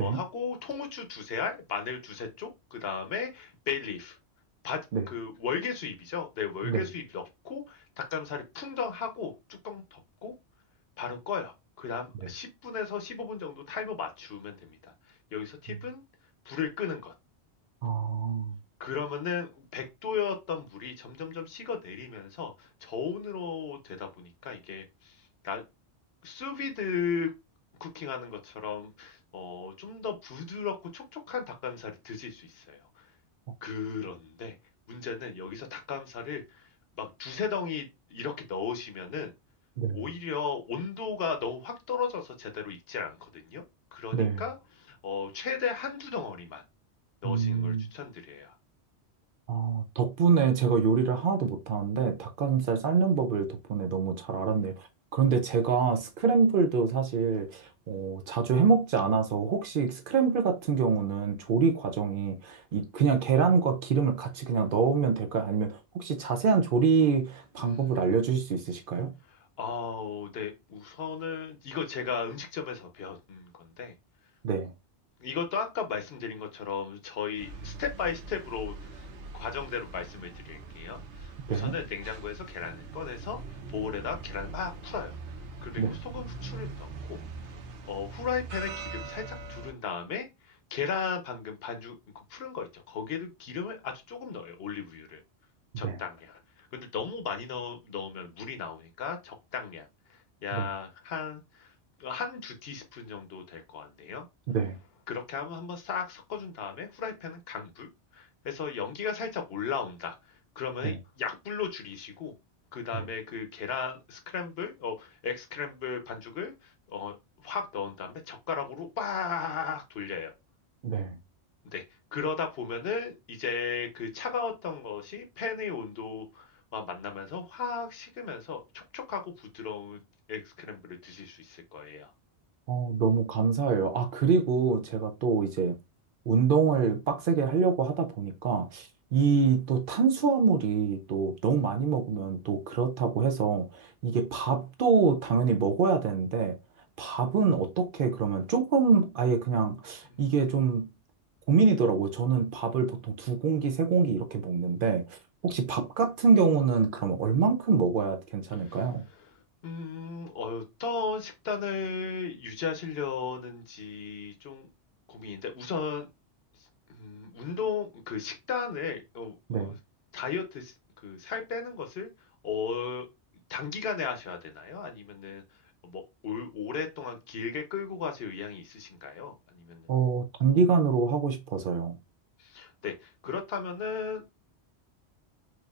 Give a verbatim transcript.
하고 통후추 두세 알, 마늘 두세 쪽, 그 다음에 베일리프, 밭, 네. 그 월계 수잎이죠. 네, 월계 네. 수잎 넣고 닭가슴살을 풍덩하고 뚜껑 덮고 바로 꺼요. 그 다음 네. 십 분에서 십오 분 정도 타이머 맞추면 됩니다. 여기서 팁은 불을 끄는 것. 아... 그러면은 백 도였던 물이 점점점 식어내리면서 저온으로 되다 보니까 이게 나 수비드 쿠킹하는 것처럼 어, 좀 더 부드럽고 촉촉한 닭가슴살을 드실 수 있어요. 그런데 문제는 여기서 닭가슴살을 막 두세 덩이 이렇게 넣으시면은 네. 오히려 온도가 너무 확 떨어져서 제대로 익지 않거든요. 그러니까 네. 어, 최대 한두 덩어리만 넣으시는 음... 걸 추천드려요. 아, 덕분에 제가 요리를 하나도 못하는데 닭가슴살 삶는 법을 덕분에 너무 잘 알았네요. 그런데 제가 스크램블도 사실 어, 자주 해먹지 않아서 혹시 스크램블 같은 경우는 조리 과정이 이 그냥 계란과 기름을 같이 그냥 넣으면 될까요? 아니면 혹시 자세한 조리 방법을 알려주실 수 있으실까요? 어, 네. 우선은 이거 제가 음식점에서 배운 건데 네, 이것도 아까 말씀드린 것처럼 저희 스텝 바이 스텝으로 과정대로 말씀을 드릴게요. 네, 우선은 냉장고에서 계란을 꺼내서 보울에다 계란을 막 풀어요. 그리고 네, 소금, 후추를 넣고 어, 후라이팬에 기름 살짝 두른 다음에 계란 방금 반죽 그 푸른 거 있죠. 거기에도 기름을 아주 조금 넣어요. 올리브유를 네, 적당량. 근데 너무 많이 넣, 넣으면 물이 나오니까 적당량. 네, 약 한, 한 두 티스푼 정도 될 것 같네요. 네, 그렇게 하면 한번 싹 섞어준 다음에 후라이팬은 강불 해서 연기가 살짝 올라온다. 그러면 네, 약불로 줄이시고 그 네, 다음에 그 계란 스크램블, 어, egg 스크램블 반죽을 어, 확 넣은 다음에 젓가락으로 빡 돌려요. 네, 네, 그러다 보면은 이제 그 차가웠던 것이 팬의 온도와 만나면서 확 식으면서 촉촉하고 부드러운 egg 스크램블을 드실 수 있을 거예요. 어, 너무 감사해요. 아, 그리고 제가 또 이제 운동을 빡세게 하려고 하다 보니까 이 또 탄수화물이 또 너무 많이 먹으면 또 그렇다고 해서 이게 밥도 당연히 먹어야 되는데 밥은 어떻게 그러면 조금 아예 그냥 이게 좀 고민이더라고요. 저는 밥을 보통 두 공기, 세 공기 이렇게 먹는데 혹시 밥 같은 경우는 그럼 얼만큼 먹어야 괜찮을까요? 음, 어떤 식단을 유지하시려는지 좀 고민인데 우선 음, 운동 그 식단을 어, 네, 어, 다이어트 그 살 빼는 것을 어, 단기간에 하셔야 되나요? 아니면은 뭐 올- 오랫동안 길게 끌고 가실 의향이 있으신가요? 아니면은 어, 단기간으로 하고 싶어서요. 네, 그렇다면은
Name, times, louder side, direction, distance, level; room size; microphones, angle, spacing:
voice 1, 0.0-4.2 4.6-10.3 11.0-16.0 16.4-17.1 18.8-25.2 25.4-25.6 26.2-27.3 27.8-33.1 33.6-34.6 34.9-36.7 37.0-39.3 39.9-43.6 43.9-46.6 47.2-48.5 67.6-68.2 69.3-73.9 75.2-79.1 79.3-83.4 83.7-85.1 85.6-87.2 87.9-92.0 92.3-95.2 95.8-101.7 102.0-104.3 105.1-110.2 110.6-112.3 112.7-120.3 121.7-121.8 122.1-130.0 130.3-132.1 150.1-150.2 158.6-158.8 159.6-164.7 165.1-166.1 166.9-169.8 170.1-170.7 171.0-172.1 172.4-173.1 173.5-175.4 175.8-179.9 182.4-184.4, left 6 dB, 65° left, 1.0 m, -36 dB
voice 2, 17.8-18.5 39.8-40.0 44.1-44.4 47.2-47.9 49.5-69.1 74.4-74.7 81.5-81.7 85.8-86.0 95.8-96.0 100.5-100.6 104.5-104.8 110.8-111.0 112.9-113.0 120.8-121.2 132.7-135.7 136.3-146.6 147.0-150.9 151.5-155.2 155.4-159.0 169.5-169.7 179.9-182.0, right 5 dB, 60° right, 0.6 m, -26 dB
sound 1, 77.4-89.7, right 4 dB, 80° right, 1.0 m, -42 dB
4.6 x 2.6 x 2.3 m
omnidirectional pair, 1.2 m